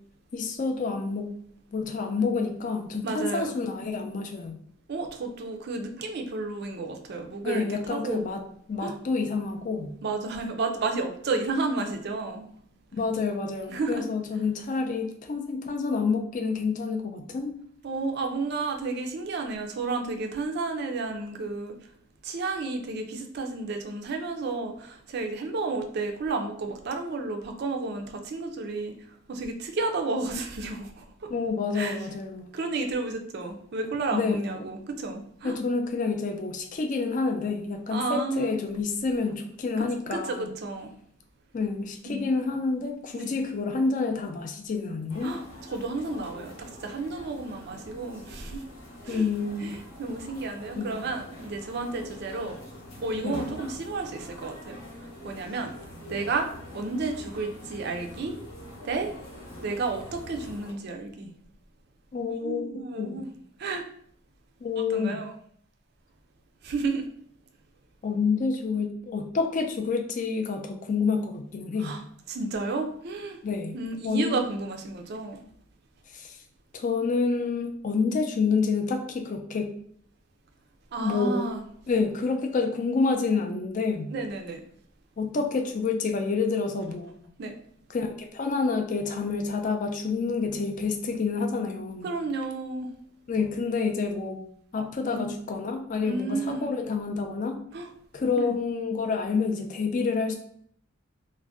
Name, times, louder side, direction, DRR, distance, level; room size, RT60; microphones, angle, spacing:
voice 1, 0.3-1.3 1.7-4.6 7.4-8.4 8.7-9.9 12.9-17.5 31.3-32.5 34.1-34.4 35.4-40.5 41.5-45.3 49.1-49.8 50.8-51.0 53.2-53.4 62.1-63.2 64.6-65.2 68.0-71.9 73.4-73.8 74.0-74.4 76.1-76.4 76.7-79.7 81.0-81.5 81.9-84.1 85.2-87.1 87.9-92.1 93.3-94.4 94.7-97.6 98.1-100.4, left 4 dB, 40° left, 5 dB, 0.4 m, -28 dB
voice 2, 3.0-3.6 4.9-8.2 8.8-9.0 10.0-12.5 13.7-14.1 17.8-21.7 22.2-31.1 31.7-32.0 32.5-35.6 37.9-38.5 39.8-39.9 40.1-40.9 42.1-42.3 43.2-43.3 45.2-48.6 49.0-49.3 49.6-52.6 53.0-54.9 55.2-55.7 56.1-56.5 56.7-58.3 58.8-59.1 59.6-61.3 62.4-63.3 63.6-63.9 64.9-65.3 66.6-67.1 71.8-72.0 72.3-73.4 73.7-75.4 80.9-81.6 84.1-84.6 87.4-87.5 92.0-92.9 95.0-95.3 96.0-96.7 97.7-97.9 98.4-98.6, right 3 dB, 50° right, 4 dB, 0.4 m, -32 dB
sound 1, 45.1-60.7, left 1 dB, 85° left, 1.1 m, -44 dB
2.5 x 2.1 x 3.4 m, 0.64 s
head